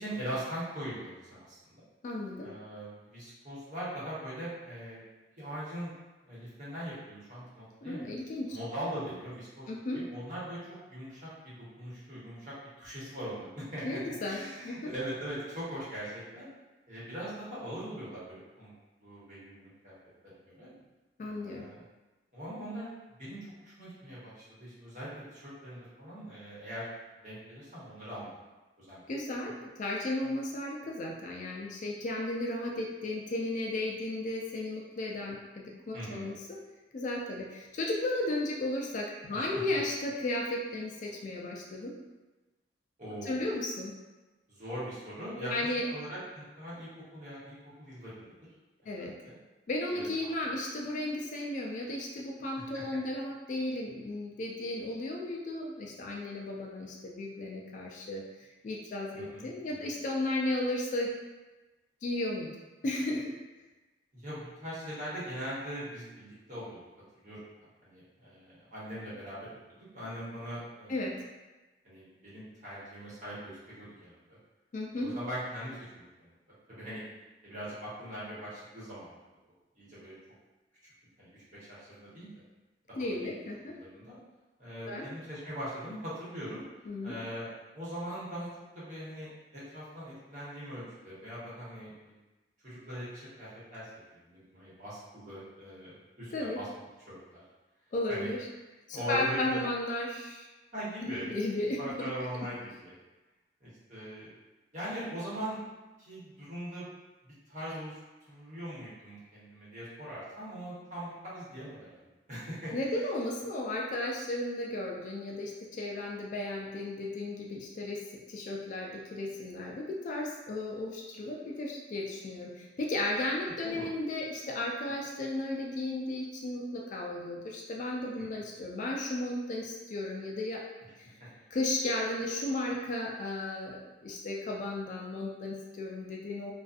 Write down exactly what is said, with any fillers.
biraz tank doyuruyoruz aslında. Anladım. Eee, viskozlar daha böyle, eee, bir ağacın, eee, liflerinden yapılıyor. Şu an tam Hımm, hatırlayamıyorum. ilginç. Modal da deniyor, Hı viskoz hı. değil. Onlar böyle çok yumuşak bir dokunuşu, yumuşak bir tuşesi var onların. Ne güzel. Hı hı. Evet, evet, çok hoş gerçekten. Eee, biraz daha ağır oluyorlar böyle pamuklu ve yünlü kıyafetlere göre. Anlıyorum. Eee, o onlar benim çok hoşuma gitmeye başladı. İşte, özellikle tişörtlerimde falan, eee, eğer denk gelirsem onları almaya özen Güzel, gösteriyorum. tercihin olması harika zaten. Yani, şey, kendini rahat ettiğin, tenine değdiğinde seni mutlu eden bir Hı kumaş hı. olması güzel tabii. Çocukluğuna dönecek olursak hangi yaşta kıyafetlerini seçmeye başladın? Hatırlıyor O! musun? Zor bir soru. Yaklaşık Yani olarak muhtemelen ilkokul veya ilkokul yıllarındadır Evet. herhâlde. "Ben onu Öyle giymem, tahmin işte, bu rengi sevmiyorum ya da, işte, bu pantolonda rahat değilim." ımm, dediğin oluyor muydu? İşte, annene, babana, işte, büyüklerine karşı itiraz Hı hı. ettiğin ya da, işte, onlar ne alırsa giyiyor muydun? Ya, bu tarz şeylerde genelde biz birlikte oluyorduk, hatırlıyorum ben. Hani, eee, annemle beraber oluyorduk ve annem bana, eee, Evet. hani, benim tercihime saygı gösteriyordu genelde. Hı E, o hı. yüzden ben kendim seçiyordum çoğunlukla. Tabii, hani, eee, birazcık aklım ermeye başladığı zamanlarda bu. İyice böyle çok küçüklük, hani, üç beş yaşlarında değil de daha böyle Değildi. Hı ilkokul hı. yıllarında, eee, Güzel. kendim seçmeye başladığımı hatırlıyorum. Hıı. Eee, o zaman daha çok tabii, hani, etraftan etkilendiğim ölçüde veya daha, hani, çocuklara yakışır kıyafetler sevdiğim, ne bileyim, hani, baskılı, eee, üstler, Tabii. baskılı tişörtler. Hani, Olabilir. orada Süper böyle bir kahramanlar Ha, gibi. gibi. Süper kahramanlar gibi. İşte, yani, o zamanki durumda bir tarz oluşturuyor muydum kendime diye sorarsan ona tam tarz diyemem herhâlde. Neden olmasın? O arkadaşlarında gördüğün ya da, işte, çevrende beğendiğin, dediğin gibi, işte, resi tişörtlerdeki resimlerde bir tarz, ııı, oluşturulabilir diye düşünüyorum. Peki, ergenlik Doğru. döneminde, işte, arkadaşların öyle giyindiği için mutlaka oluyordur. İşte, "Ben de Hı bundan hı. istiyorum, ben şu monttan istiyorum." ya da ya kış geldiğinde, "Şu marka, aaa, işte, kabandan, monttan istiyorum." dediğin ol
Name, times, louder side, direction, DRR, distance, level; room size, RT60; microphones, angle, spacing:
voice 1, 0.0-1.8 2.4-5.0 5.4-5.9 6.2-10.6 10.9-16.5 16.9-18.7 19.0-20.0 20.2-20.7 21.3-21.8 22.3-22.9 23.2-26.9 27.2-28.4 28.8-29.0 35.9-36.3 39.3-39.4 43.0-43.4 44.5-45.5 45.9-48.2 48.8-49.4 49.9-50.1 52.7-52.8 59.1-59.9 64.1-66.8 67.1-69.6 69.9-71.0 71.8-74.4 74.9-76.3 76.7-77.0 77.4-79.2 79.7-80.1 80.8-80.9 81.2-82.3 82.9-83.3 83.6-84.2 84.6-86.6 87.0-87.5 87.7-88.5 88.7-89.3 89.5-92.2 92.6-93.9 94.2-96.7 97.1-97.4 98.1-98.3 98.9-99.6 100.7-101.3 101.8-103.0 103.6-104.3 104.7-105.6 106.0-106.9 107.2-108.0 108.3-112.7 123.6-123.9 128.2-128.3, equal, 40° right, -10 dB, 1.0 m, -41 dB
voice 2, 2.0-2.5 7.8-8.6 9.7-10.0 13.8-14.4 14.6-14.9 21.2-21.6 29.1-29.5 29.8-36.6 36.9-41.9 43.2-43.9 45.4-45.9 48.9-49.1 49.7-61.1 62.0-62.5 62.8-63.3 70.9-71.1 74.7-75.1 82.9-83.7 84.9-85.1 86.9-87.2 96.3-96.6 97.9-98.5 98.9-100.5 101.0-102.1 112.7-118.0 118.3-130.6 131.0-131.1 131.5-136.5, left 2 dB, 45° left, -1 dB, 0.3 m, -34 dB
2.5 x 2.3 x 2.4 m, 1.1 s
head